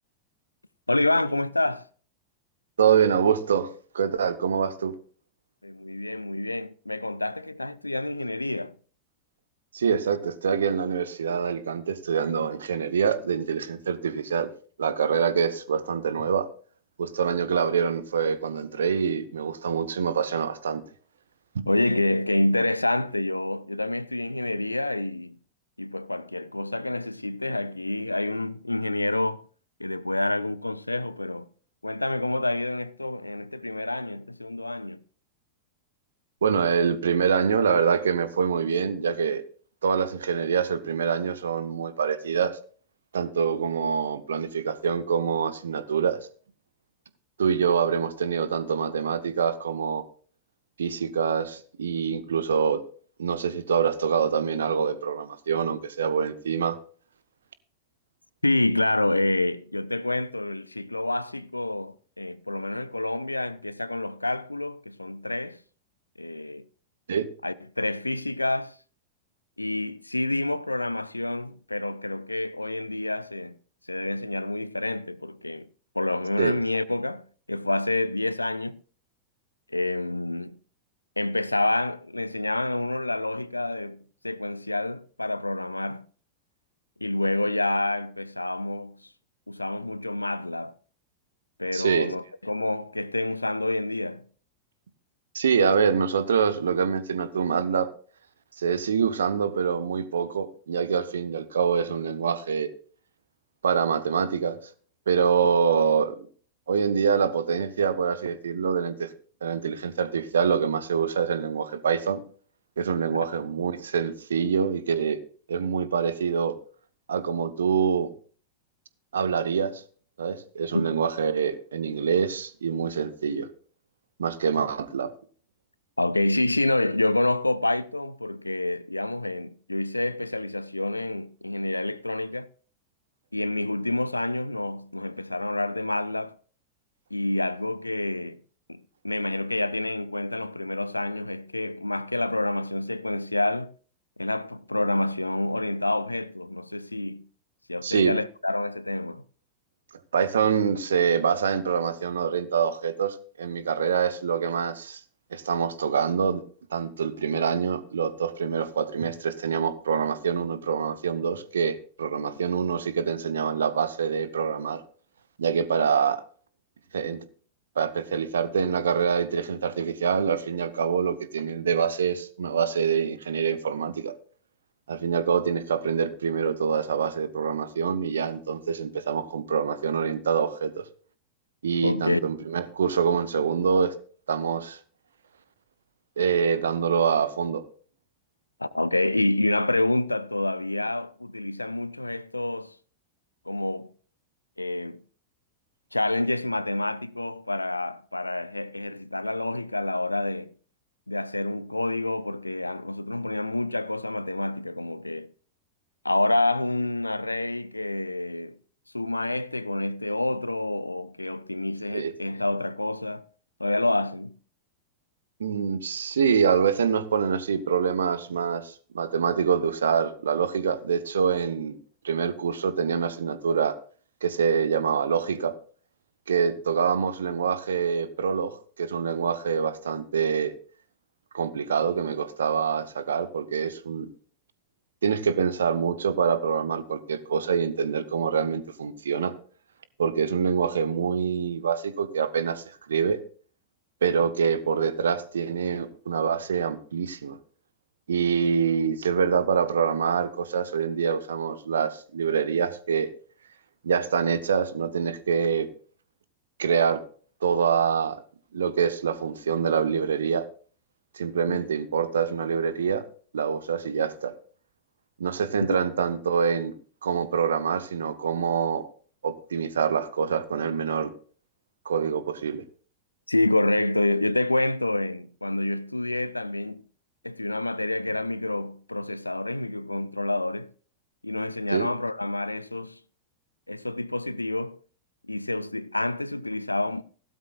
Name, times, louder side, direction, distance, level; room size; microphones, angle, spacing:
voice 1, 0.9-1.8 5.6-8.8 21.7-25.4 25.8-29.4 29.8-31.5 31.8-35.0 47.5-47.7 58.4-65.6 66.2-66.7 67.4-68.7 69.6-73.6 73.9-75.7 75.9-78.8 79.7-80.6 81.2-86.0 87.0-89.0 89.5-90.8 91.6-94.3 120.7-120.9 126.0-132.5 133.3-136.4 137.1-138.4 138.7-143.7 144.2-147.3 147.7-149.2 181.8-182.2 188.6-192.7 193.5-193.9 194.6-195.0 195.9-200.5 201.1-205.3 206.0-208.6 208.9-213.2 213.6-214.3 261.5-261.6 273.3-276.8 277.2-280.7 281.2-283.0 283.7-284.8 285.2-287.0, left 2 dB, 85° left, 0.4 m, -28 dB
voice 2, 2.8-5.0 9.7-14.5 14.8-16.5 17.0-20.8 21.5-21.7 36.4-39.4 39.8-42.6 43.1-46.2 47.4-50.0 50.8-52.8 53.2-56.8 67.1-67.3 76.4-76.5 91.7-92.1 95.3-97.9 98.6-102.7 103.6-104.6 105.1-106.2 106.7-109.1 109.4-112.2 112.8-115.2 115.5-116.6 117.1-118.1 119.1-119.8 120.2-123.5 124.2-125.1 147.8-148.1 150.1-155.0 155.3-156.4 156.7-164.8 165.4-166.2 166.9-167.2 167.8-174.2 174.9-180.9 181.6-183.9 184.3-184.8 186.2-187.6 211.9-212.1 215.4-221.8 222.0-223.8 224.2-225.6 226.3-230.5 231.3-234.1 235.0-239.3 240.0-243.2 244.0-247.4 248.1-253.1 253.8-255.7 256.6-257.0 257.4-258.2 258.5-260.4 261.1-263.0 263.3-264.3 265.2-266.7 267.0-268.9 269.2-271.1 271.8-272.6 281.7-281.9, right 6 dB, 70° right, 0.8 m, -25 dB
16.0 x 12.5 x 2.4 m
figure-of-eight pair, 90°, 0 cm